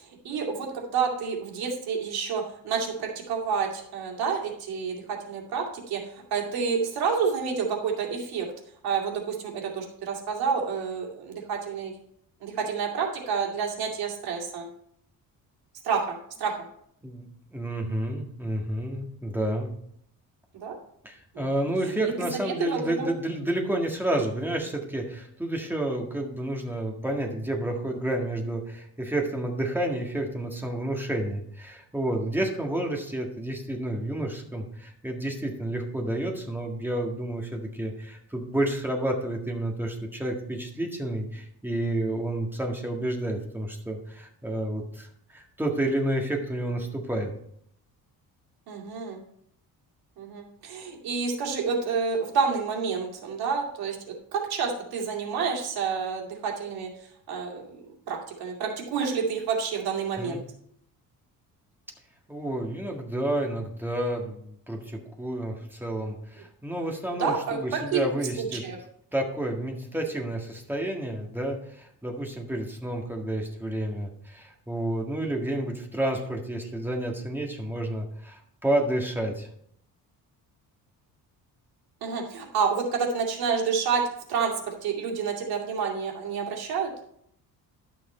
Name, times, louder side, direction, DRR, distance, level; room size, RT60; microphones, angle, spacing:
voice 1, 0.2-6.0 6.3-8.5 8.8-11.9 12.4-14.7 15.8-16.5 20.6-20.8 21.3-21.4 21.8-21.9 22.4-23.1 48.7-49.2 50.2-56.9 57.3-57.7 58.1-60.4 67.2-68.0 68.4-68.8 82.0-84.0 84.3-86.9, right 6 dB, 80° right, 0 dB, 2.4 m, -29 dB
voice 2, 17.0-19.7 21.0-47.3 60.2-60.4 62.3-68.6 69.1-79.5, right 1 dB, 5° right, 1 dB, 1.7 m, -30 dB
11.5 x 6.3 x 4.3 m, 0.68 s
cardioid pair, 140°, 37 cm